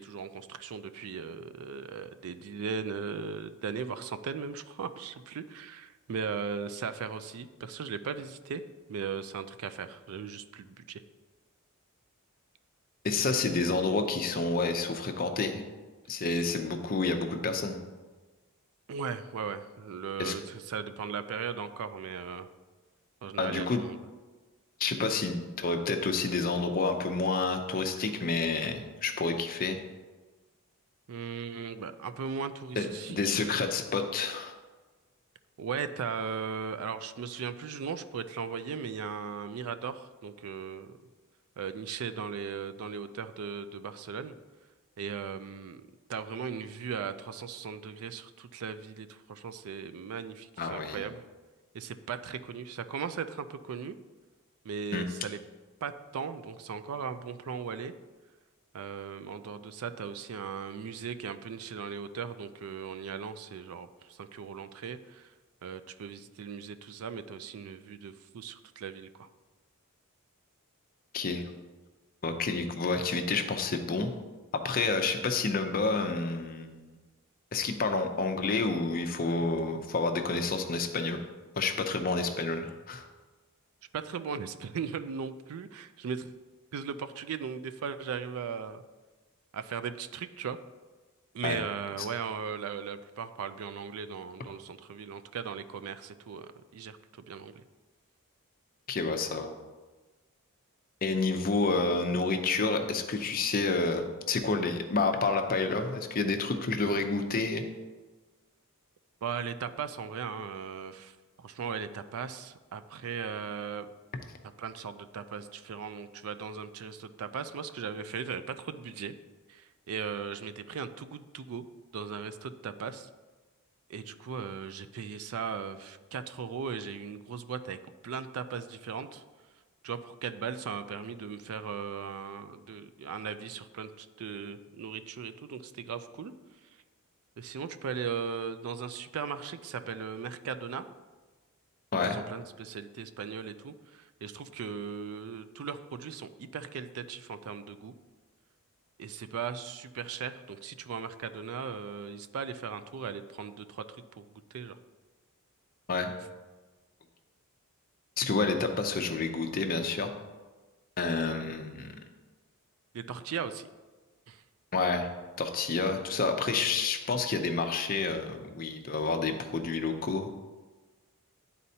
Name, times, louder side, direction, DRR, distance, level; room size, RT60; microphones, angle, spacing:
voice 1, 0.0-8.6 8.9-11.0 18.9-22.5 23.2-24.0 31.1-33.6 35.6-41.0 41.6-44.3 45.0-51.2 51.7-54.0 54.6-55.4 55.8-57.9 58.7-65.3 65.6-69.3 83.9-86.3 86.7-88.8 89.5-90.6 91.3-97.0 97.3-97.6 109.2-113.9 114.6-119.1 119.5-121.7 121.9-123.1 123.9-129.2 129.8-136.3 137.4-140.8 142.0-147.9 149.0-153.8 154.2-154.8 162.9-163.7 164.3-164.4, right 6 dB, 70° right, 12 dB, 0.4 m, -38 dB
voice 2, 13.0-15.6 16.1-17.8 20.2-20.3 23.4-23.8 24.8-29.8 32.8-34.5 50.6-51.0 54.9-55.1 71.1-71.5 72.2-74.1 74.5-76.9 77.5-81.2 81.6-83.0 91.4-91.6 98.9-99.5 101.0-107.6 141.9-142.2 155.9-156.1 158.2-160.1 161.0-161.9 164.7-165.1 165.4-170.3, left 3 dB, 40° left, 6 dB, 0.6 m, -29 dB
11.0 x 4.2 x 2.8 m, 1.3 s
head